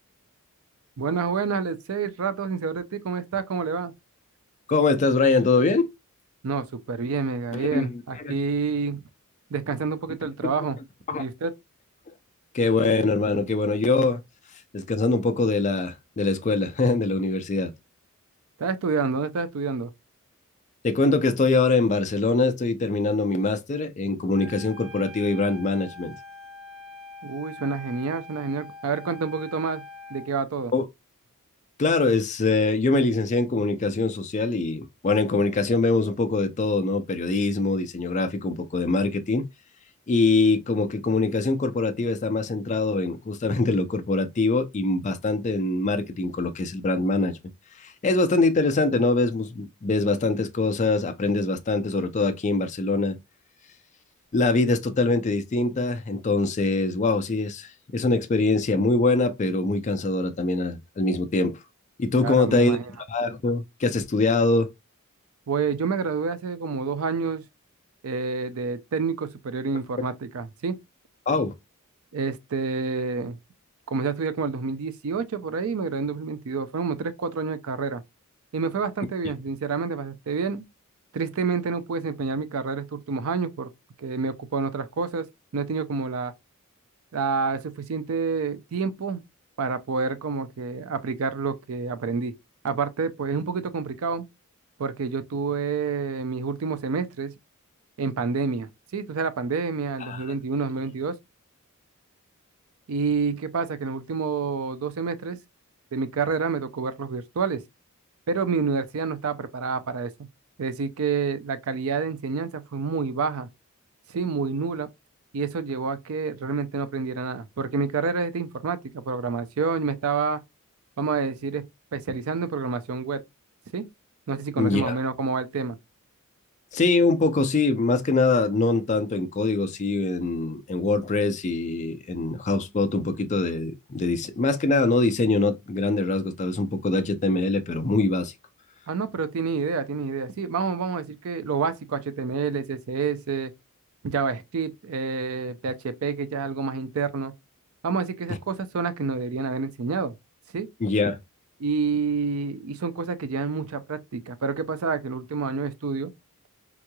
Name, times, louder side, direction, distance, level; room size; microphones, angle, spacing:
voice 1, 1.0-3.9 6.4-9.0 9.5-10.8 11.2-11.6 18.6-19.9 27.2-29.8 30.1-30.7 62.2-62.9 65.5-67.4 68.0-70.8 72.1-73.4 73.9-78.0 78.5-80.6 81.1-83.7 84.0-85.3 85.5-86.3 87.1-89.2 89.6-92.4 92.6-94.3 94.8-97.3 98.0-101.2 102.9-105.4 105.9-107.6 108.3-110.1 110.6-113.5 114.1-114.9 115.3-120.4 121.0-123.2 123.7-123.9 124.3-125.8 138.9-143.5 144.0-147.3 147.8-150.1 150.5-150.7 151.6-156.1, right 5 dB, 70° right, 0.5 m, -28 dB
voice 2, 4.7-5.9 7.5-8.3 11.1-11.2 12.5-14.2 14.7-17.7 20.8-26.1 30.7-30.8 31.8-39.4 40.1-47.4 47.8-53.2 54.3-61.6 62.0-62.8 63.1-64.7 71.3-71.5 100.0-100.3 124.6-125.0 126.7-138.3 150.8-151.2, left 3 dB, 35° left, 0.4 m, -23 dB
Wind instrument woodwind instrument, 24.3-30.3, left 2 dB, 25° right, 1.2 m, -43 dB
3.6 x 3.0 x 2.2 m
head